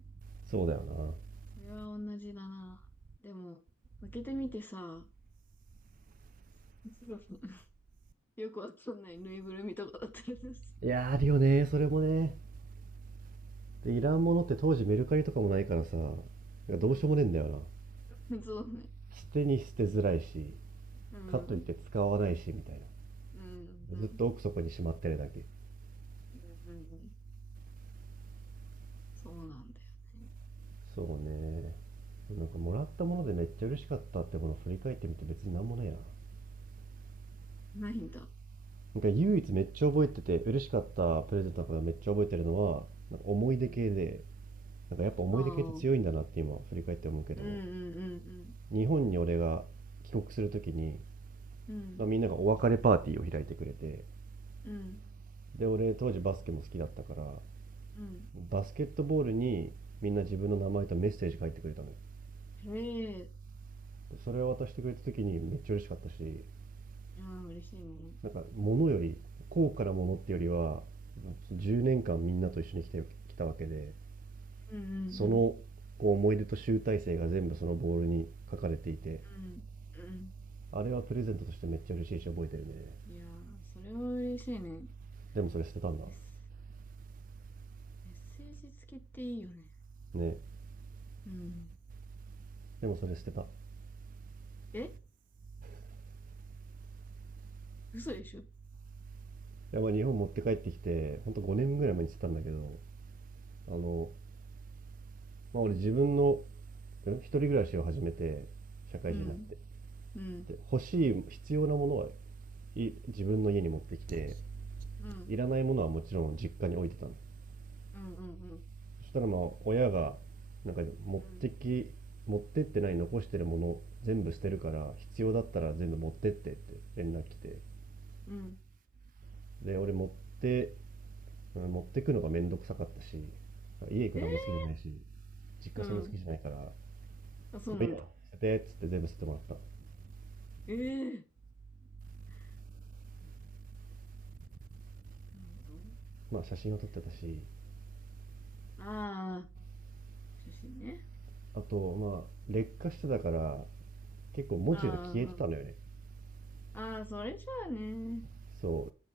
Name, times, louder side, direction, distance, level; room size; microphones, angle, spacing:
voice 1, 0.5-1.1 10.8-12.3 13.8-16.2 16.7-17.6 19.3-20.5 21.3-22.8 23.9-25.4 31.0-31.7 32.3-36.0 38.9-42.9 43.1-44.2 44.9-47.6 48.7-49.6 50.1-51.0 52.0-54.0 55.6-56.9 57.1-57.4 58.3-59.7 60.0-61.9 64.3-66.4 68.2-69.2 69.5-70.8 71.2-73.1 73.4-73.9 75.1-75.5 76.0-79.2 80.7-82.9 85.3-86.1 90.1-90.4 92.8-93.4 99.7-102.8 103.7-104.1 105.5-106.4 107.1-108.5 109.0-109.3 110.7-112.1 112.8-113.8 114.1-114.3 115.3-117.1 119.1-120.1 120.6-121.9 122.3-127.6 129.6-130.1 130.4-130.7 131.5-133.3 133.8-135.0 135.8-136.7 137.8-138.0 138.4-139.6 146.3-147.4 151.5-153.6 154.4-155.7 158.6-158.9, right 4 dB, 40° right, 0.4 m, -32 dB
voice 2, 1.6-2.8 3.2-3.6 4.0-5.1 7.0-7.6 8.4-10.6 16.8-17.2 18.3-18.9 21.1-21.6 23.3-24.2 26.3-27.1 29.2-29.7 30.1-30.3 37.7-38.3 43.7-43.8 45.3-45.8 47.4-48.5 51.7-52.1 54.6-55.0 57.9-58.3 62.6-63.3 67.2-68.2 74.7-75.4 79.2-79.6 79.9-80.3 83.0-84.9 86.0-86.1 88.0-89.7 91.2-91.7 94.7-94.9 97.9-98.4 109.1-109.5 110.1-110.5 115.0-115.3 117.9-118.6 121.2-121.4 128.3-128.6 134.1-134.7 135.8-136.2 137.5-138.0 140.7-141.2 142.3-142.5 145.3-146.0 148.8-149.5 150.5-151.0 154.7-155.5 156.7-158.2, left 1 dB, 10° left, 0.8 m, -42 dB
8.3 x 6.4 x 3.8 m
head